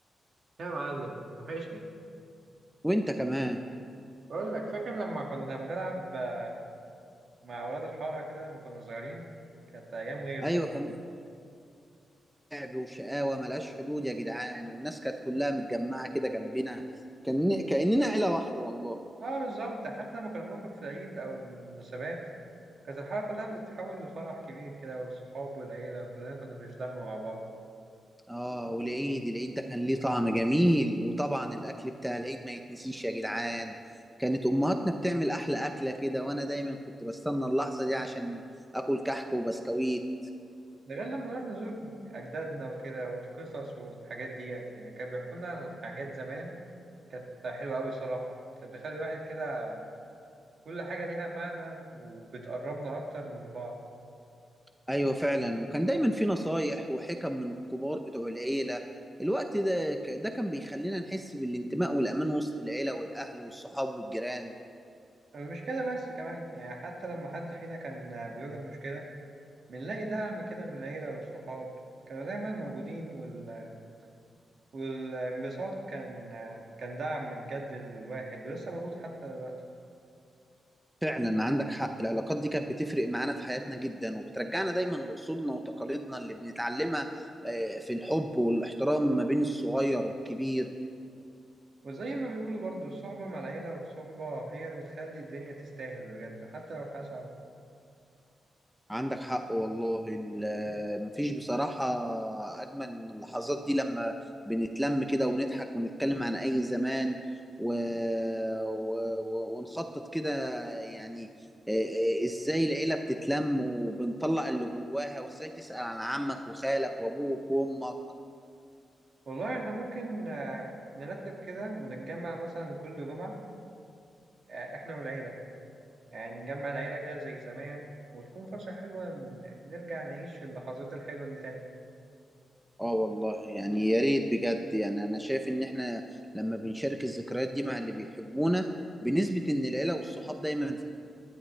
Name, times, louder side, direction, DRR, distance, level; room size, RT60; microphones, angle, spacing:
voice 1, 0.6-1.9 4.3-6.6 7.4-9.2 9.7-10.7 19.2-22.2 22.8-27.5 40.9-46.5 47.1-49.8 50.7-53.8 65.3-69.1 69.7-71.7 72.1-73.7 74.7-79.6 91.8-97.3 119.3-123.4 124.5-125.4 126.1-127.9 128.1-131.7, right 2 dB, 55° right, 0 dB, 2.0 m, -38 dB
voice 2, 2.8-3.6 10.4-10.9 12.5-16.8 17.2-19.0 28.3-33.8 34.2-38.4 38.7-40.1 54.9-58.8 59.2-64.5 81.0-90.7 98.9-104.1 104.5-107.2 107.6-111.3 111.7-118.0 132.8-136.0 136.3-138.7 139.0-140.8, equal, 5° right, 5 dB, 0.6 m, -30 dB
24.0 x 11.5 x 3.3 m, 2.4 s
wide cardioid pair, 120°, 0 cm